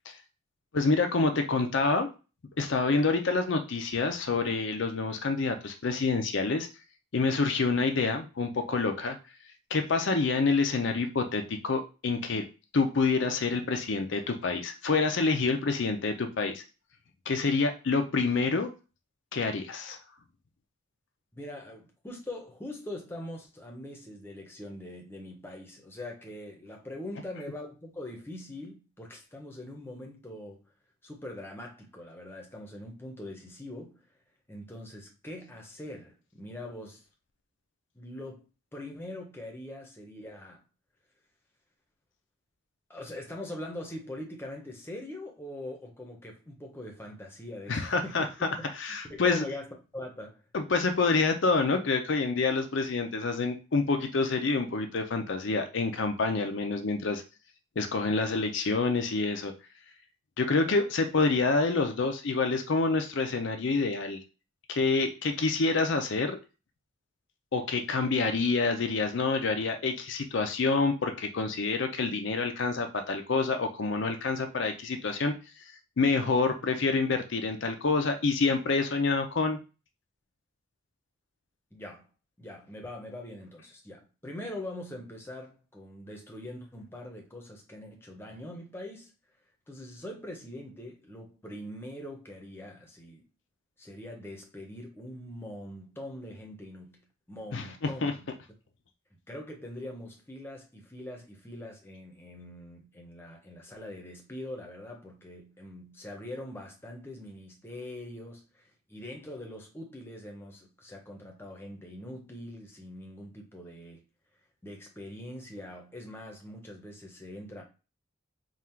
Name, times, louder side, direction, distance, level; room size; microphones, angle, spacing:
voice 1, 0.7-2.1 2.6-6.7 7.1-9.2 9.7-12.4 12.7-16.6 17.3-18.7 19.3-20.0 47.7-49.4 50.5-57.2 57.8-59.5 60.4-64.2 64.7-66.4 67.5-75.6 76.0-79.6 97.5-98.1, left 4 dB, 55° left, 0.5 m, -27 dB
voice 2, 21.3-30.6 31.0-34.1 34.5-37.0 37.9-38.5 38.7-40.6 42.9-48.3 48.6-48.7 49.1-50.4 81.7-82.1 82.4-89.1 89.7-93.2 93.8-97.0 97.3-98.3 99.3-114.0 114.6-117.6, left 1 dB, 10° left, 0.7 m, -42 dB
3.7 x 2.4 x 4.4 m
head